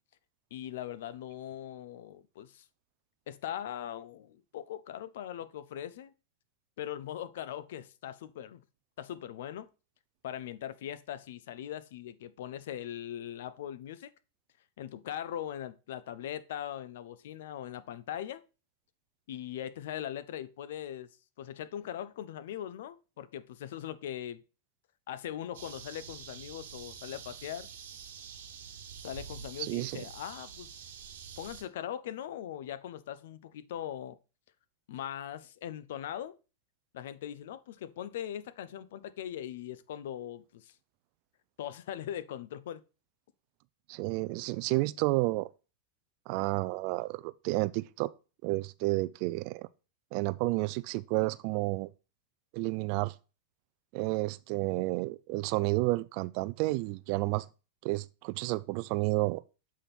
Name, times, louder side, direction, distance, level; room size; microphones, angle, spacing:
voice 1, 0.5-2.6 3.3-6.1 6.8-8.6 9.0-9.7 10.2-14.1 14.8-18.4 19.3-21.1 21.4-24.4 25.1-27.7 29.0-30.7 31.4-34.2 34.9-36.3 36.9-40.7 41.6-42.8, left 11 dB, 75° left, 0.6 m, -40 dB
sound 1, 25.5-31.6, right 7 dB, 80° right, 1.4 m, -47 dB
voice 2, 29.6-30.0 43.9-45.5 46.3-48.1 48.4-49.7 50.1-51.9 52.5-53.1 53.9-57.5 57.8-59.4, right 22 dB, 55° right, 0.3 m, -31 dB
7.5 x 3.6 x 4.1 m
hypercardioid pair, 120°, 0 cm